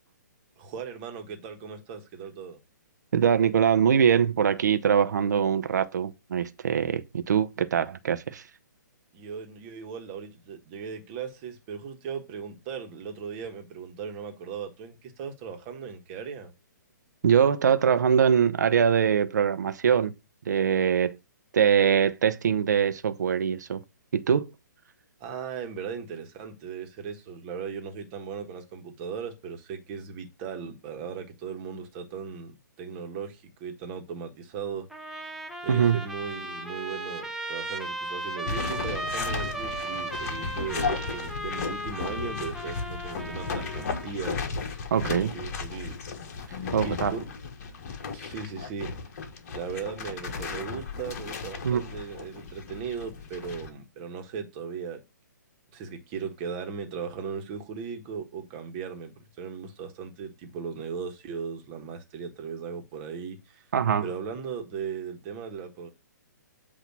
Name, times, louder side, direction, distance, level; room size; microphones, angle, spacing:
voice 1, 0.6-2.6 9.1-16.5 25.2-34.9 35.6-46.0 46.4-47.3 48.1-48.9 49.5-55.0 55.7-63.6 64.0-65.9, right 6 dB, 30° right, 1.4 m, -37 dB
voice 2, 3.1-8.4 17.2-20.1 20.5-21.2 21.5-23.8 24.1-24.5 35.7-36.0 44.9-45.3 46.7-47.1 51.6-51.8 63.7-64.1, right 7 dB, 65° right, 0.7 m, -23 dB
Trumpet, 34.9-44.1, right 1 dB, ahead, 0.9 m, -36 dB
sound 1, 38.5-53.7, left 5 dB, 50° left, 1.3 m, -35 dB
8.3 x 2.8 x 6.0 m
hypercardioid pair, 135°, 10 cm